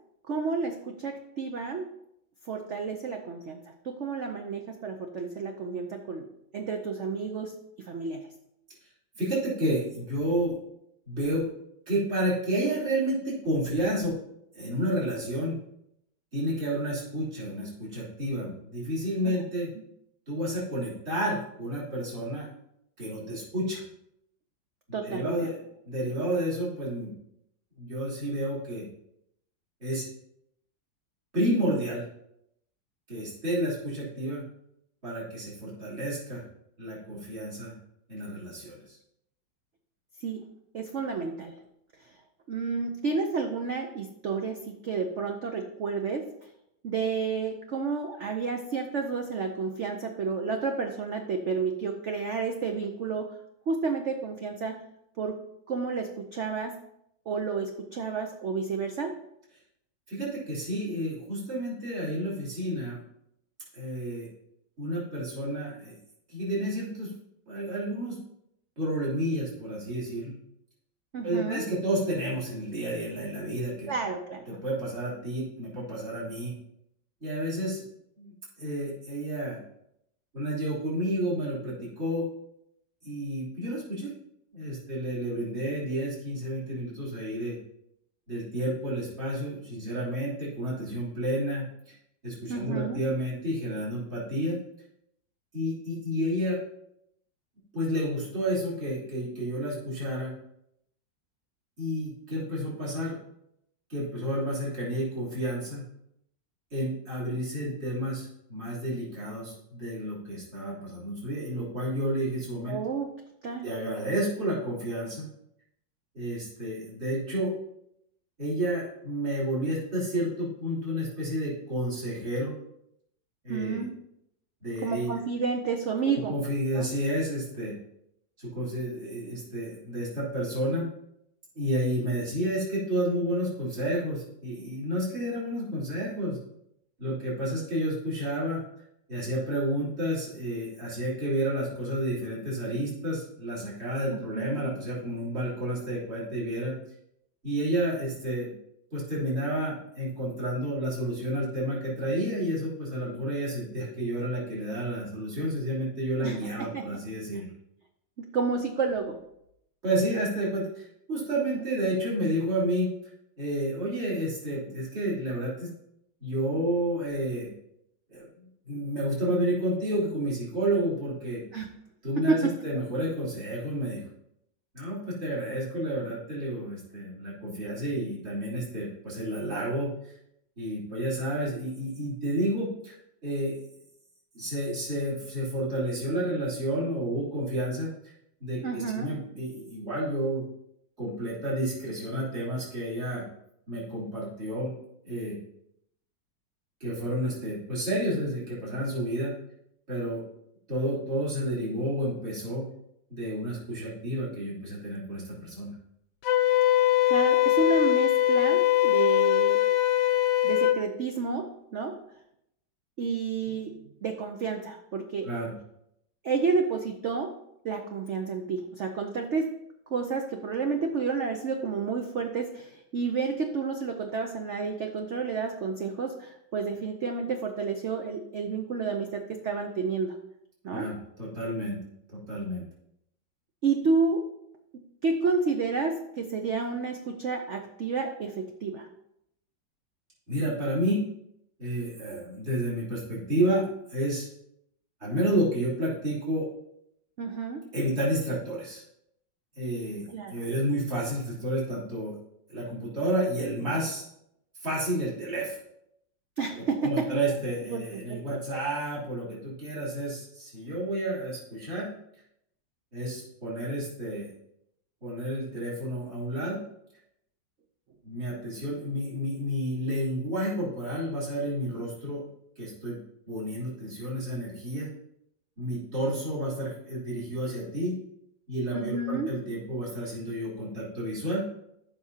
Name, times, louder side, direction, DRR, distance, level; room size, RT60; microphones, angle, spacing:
voice 1, 0.3-1.9 2.5-3.6 3.8-6.3 6.5-8.2 19.3-19.4 24.9-25.5 40.2-40.5 40.7-41.6 42.5-46.3 46.8-53.3 53.7-54.8 55.2-55.4 55.7-56.8 57.3-59.2 71.1-71.6 73.9-74.5 92.5-93.0 112.7-113.1 113.4-113.7 123.5-124.0 124.8-126.3 126.7-126.9 144.3-144.6 156.2-156.9 158.3-159.2 161.5-161.7 171.5-171.7 172.3-172.4 188.6-189.1 207.1-209.6 210.4-212.0 213.0-213.7 214.0-215.3 216.2-217.3 217.6-219.5 219.9-230.2 230.6-230.9 233.6-234.2 235.0-238.9 247.2-247.6 250.1-250.3 256.4-257.1 257.7-258.4 278.7-279.3, right 5 dB, 60° right, 4 dB, 0.7 m, -30 dB
voice 2, 9.2-10.6 11.1-11.5 11.9-14.2 14.5-15.6 16.3-19.7 20.3-22.5 23.0-23.8 24.9-25.6 25.9-27.1 27.8-28.9 29.8-30.1 31.3-32.0 33.1-34.4 35.0-36.4 36.8-37.7 38.1-39.0 60.1-63.0 63.7-64.3 64.8-66.0 66.3-67.1 67.5-68.2 68.8-70.4 71.2-73.9 74.5-76.5 77.2-77.9 78.2-78.3 78.6-79.6 80.3-82.3 83.0-84.1 84.5-87.6 88.3-91.9 92.2-94.6 95.5-96.6 97.7-100.3 101.8-103.2 103.9-105.8 106.7-112.8 113.6-115.3 116.1-117.5 118.4-122.5 123.4-123.9 124.6-125.2 126.3-127.7 128.4-130.9 131.6-136.4 137.0-138.6 139.1-146.7 147.4-148.5 148.9-157.5 159.8-162.9 163.4-165.7 166.2-167.5 168.1-171.4 172.0-174.0 174.7-179.9 180.6-183.0 183.2-183.6 184.3-187.9 188.4-190.4 191.0-193.2 193.7-194.8 195.0-195.4 196.8-199.3 199.9-200.2 200.7-202.7 203.1-205.7 215.2-215.5 230.7-231.8 232.1-232.6 240.3-241.0 241.6-244.3 245.0-246.5 247.7-248.8 249.6-252.2 252.5-254.0 254.6-255.6 256.6-261.9 262.9-264.3 265.0-266.6 268.0-272.2 272.6-273.0 273.3-274.9 275.6-277.9 278.5-281.6, right 1 dB, 35° right, -8 dB, 3.7 m, -30 dB
Wind instrument woodwind instrument, 206.2-210.8, left 14 dB, 75° left, 1.2 m, -22 dB
14.5 x 5.9 x 2.8 m, 0.77 s
omnidirectional pair, 2.0 m